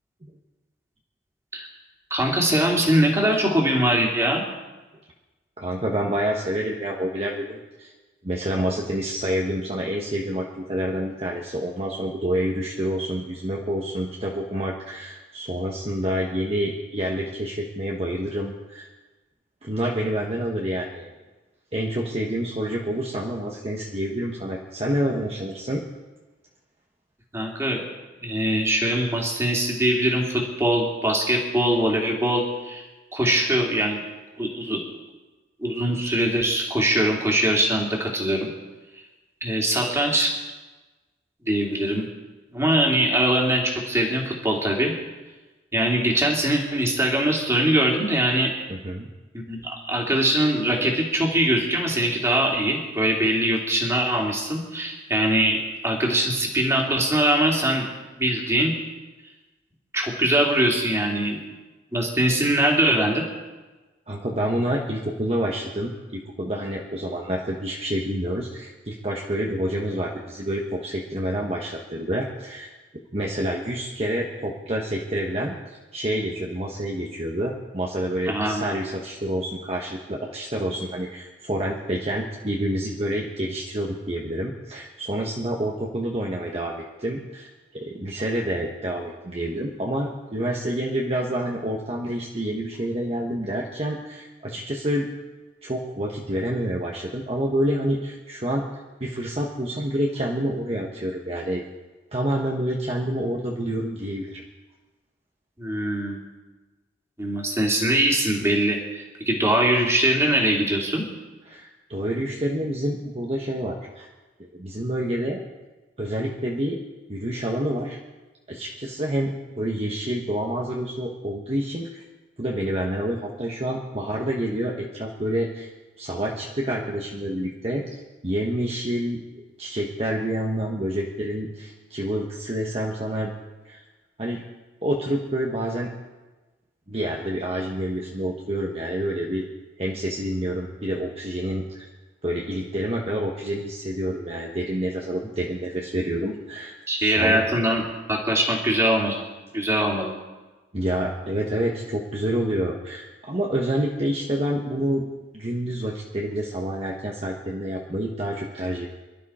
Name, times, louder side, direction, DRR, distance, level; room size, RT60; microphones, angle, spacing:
voice 1, 2.1-4.4 27.3-27.8 28.2-32.9 33.1-34.0 34.4-34.8 35.6-38.5 39.4-40.3 41.5-42.0 42.5-44.9 45.7-48.5 49.3-57.9 58.2-58.7 59.9-61.4 61.9-63.3 78.3-78.7 105.6-106.2 107.2-111.1 146.9-147.8 148.1-149.2 149.5-150.1, right 1 dB, 15° right, -1 dB, 2.6 m, -22 dB
voice 2, 5.6-7.9 8.2-18.9 19.6-21.1 21.7-25.8 48.7-49.1 64.1-72.7 73.1-75.5 75.9-95.1 95.6-98.6 99.0-101.6 102.1-104.4 111.4-114.1 114.4-115.4 116.0-116.8 117.1-118.0 118.5-122.0 122.4-125.7 126.0-127.8 128.2-129.2 129.6-133.3 133.7-133.8 134.2-134.4 134.8-135.9 136.9-139.4 139.8-141.9 142.2-147.4 150.7-155.0 155.3-158.9, right 1 dB, 30° right, -1 dB, 1.3 m, -28 dB
24.0 x 12.0 x 4.3 m, 1.2 s
head